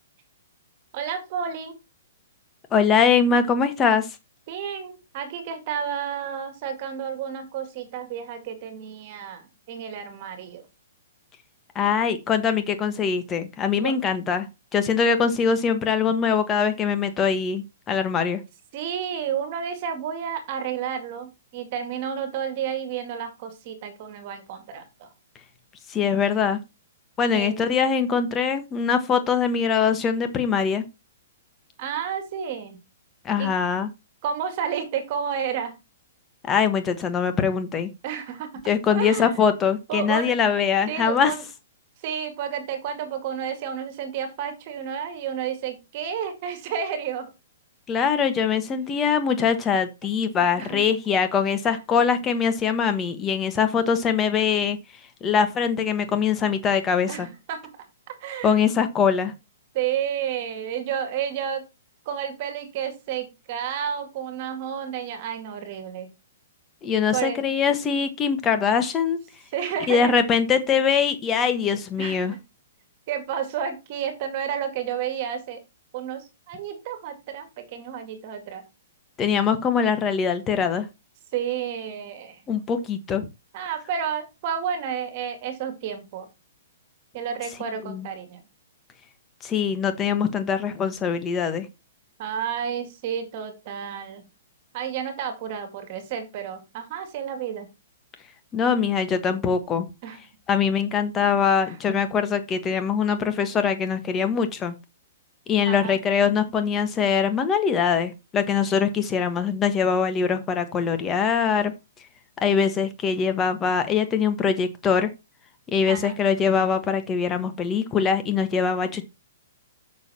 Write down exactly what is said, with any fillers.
Hola Poli, Hola Emma, ¿cómo estás? bien, aquí que estaba sacando algunas cositas viejas que tenía en el armario. Ay, cuéntame qué conseguiste. A mí me Bu- encanta. Yo siento que consigo siempre algo nuevo cada vez que me meto ahí al armario. sí, uno dice voy a arreglarlo y termina uno todo el día ahí viendo las cositas que uno va encontrando. Sí, es verdad. Bueno, en estos Sí. días encontré unas fotos de mi graduación de primaria. Ah, sí. ¿Y Ajá. cómo saliste? ¿Cómo era? Ay, muchacha, no me pregunté. Yo escondí esa foto, que U- nadie un- la vea, sí, un- jamás. sí, porque te cuento, porque uno decía, uno se sentía facho y uno, y uno dice, ¿qué? ¿En serio? Claro, yo me sentía muchacha diva, regia, con esas colas que me hacía mami, y en esa foto se me ve la frente que me comienza a mitad de cabeza, con esas colas. Sí, ellos, ellos con el pelo y que secado, con unas ondas, y yo, ay, no, horrible. Y uno Por, se creía así Kim Kardashian, sí. y de repente te ve y, y ay, Dios mío. ¿Qué pasó aquí? Esto no era lo que yo veía hace unos añitos atrás, pequeños añitos atrás. Teníamos como la realidad alterada, Sí. un poquito. Ah, pero fue bueno eh, eh, esos tiempos. Yo los recuerdo con Sí, cariño. sí, no teníamos tantas responsabilidades. Ay, sí, total. Ay, ya no estaba apurada por crecer, pero, ajá, sí es la vida. No, mija, yo tampoco. A mí me encantaba, yo me acuerdo que teníamos una profesora que nos quería mucho. Y en los Ajá. recreos nos ponían a hacer manualidades, lo que nosotros quisiéramos. Nos llevaba libros para colorear. Hay veces que llevaba, ella tenía un proyector y hay veces que Ajá. lo llevaba para que viéramos películas y nos llevaba chu-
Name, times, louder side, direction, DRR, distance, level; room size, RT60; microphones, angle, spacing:
voice 1, 0.9-1.8 4.5-9.4 9.7-10.6 13.8-14.0 18.7-25.1 27.3-27.6 31.8-32.8 33.4-33.5 34.2-35.7 38.0-38.6 38.9-39.3 39.9-40.4 40.9-41.4 42.0-47.3 50.4-50.8 57.1-57.7 58.1-58.6 59.7-61.6 62.1-66.1 67.1-67.4 69.5-70.2 72.0-72.4 73.1-75.6 75.9-78.7 81.3-82.4 83.5-86.3 87.1-88.4 92.2-94.2 94.7-97.7 100.0-100.2 101.6-101.8 105.7-106.0 115.9-116.2, right 8 dB, 40° right, 7 dB, 2.1 m, -31 dB
voice 2, 2.7-4.1 11.7-14.5 14.7-18.4 25.9-26.6 27.2-30.8 33.2-33.9 36.4-37.9 38.7-41.3 47.9-54.8 55.2-57.3 58.4-59.3 66.8-69.2 69.9-72.3 79.2-80.9 82.5-83.3 87.8-88.1 89.4-91.7 98.5-99.9 100.5-104.7 105.5-111.7 112.4-115.1 115.7-119.0, left 6 dB, 15° left, 9 dB, 1.2 m, -22 dB
6.8 x 6.5 x 4.3 m, 0.25 s
hypercardioid pair, 155°, 0 cm